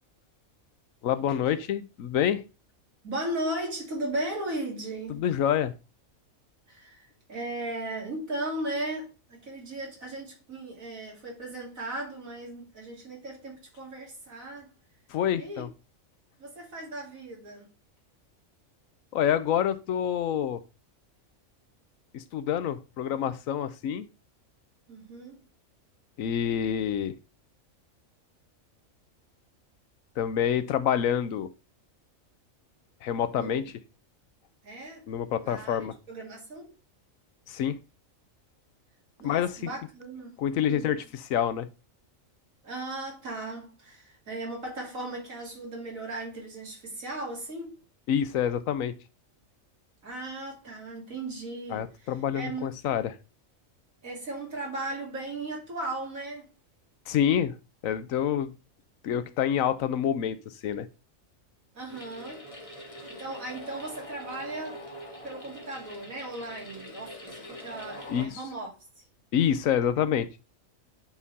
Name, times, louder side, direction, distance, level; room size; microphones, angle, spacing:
voice 1, 1.0-2.4 5.1-5.7 15.1-15.7 19.1-20.6 22.1-24.0 26.2-27.1 30.2-31.5 33.0-33.6 35.1-36.0 37.5-37.8 39.2-39.7 40.4-41.7 48.1-48.9 51.7-53.1 57.1-57.5 57.8-58.5 59.0-60.4 60.6-60.9 68.1-68.4 69.3-70.3, left 9 dB, 80° left, 1.1 m, -27 dB
voice 2, 3.0-5.2 6.7-14.7 15.3-15.6 16.4-17.7 24.9-25.4 33.3-33.6 34.6-35.1 35.4-36.7 39.2-40.4 40.7-40.9 42.6-47.8 50.0-52.7 54.0-56.5 61.7-62.4 63.2-64.8 65.2-69.0, right 2 dB, 80° right, 3.0 m, -37 dB
sound 1, 61.9-68.3, equal, 25° left, 1.3 m, -43 dB
9.3 x 3.7 x 4.1 m
omnidirectional pair, 1.4 m